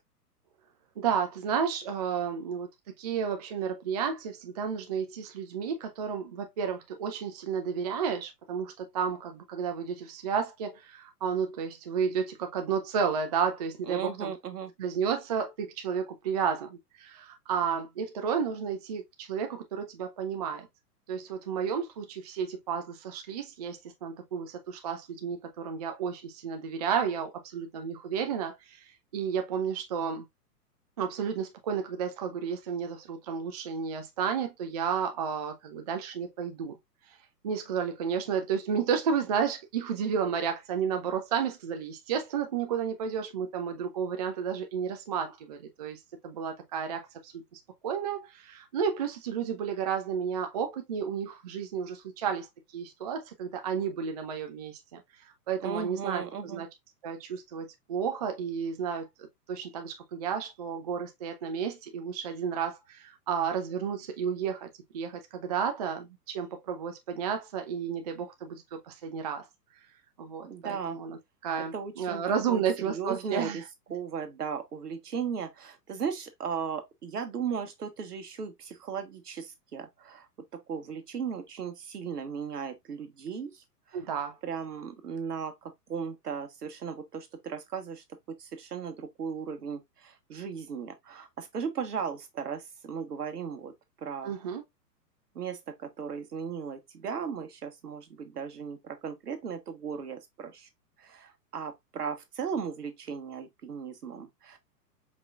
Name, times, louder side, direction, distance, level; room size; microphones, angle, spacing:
voice 1, 1.0-2.7 3.0-14.3 14.8-20.7 21.1-30.3 31.0-36.8 37.4-52.5 52.7-56.7 57.0-59.1 59.5-64.7 64.9-69.5 70.2-73.6 83.9-84.4 94.2-94.6, right 7 dB, 25° right, 0.4 m, -32 dB
voice 2, 13.9-14.7 55.6-56.6 70.5-71.0 71.7-72.2 72.5-73.6 73.9-80.3 80.5-83.6 83.9-84.0 84.4-93.7 94.0-94.3 95.3-100.7 101.0-104.6, right 6 dB, 70° right, 1.3 m, -36 dB
4.9 x 3.7 x 2.3 m
figure-of-eight pair, 115°, 48 cm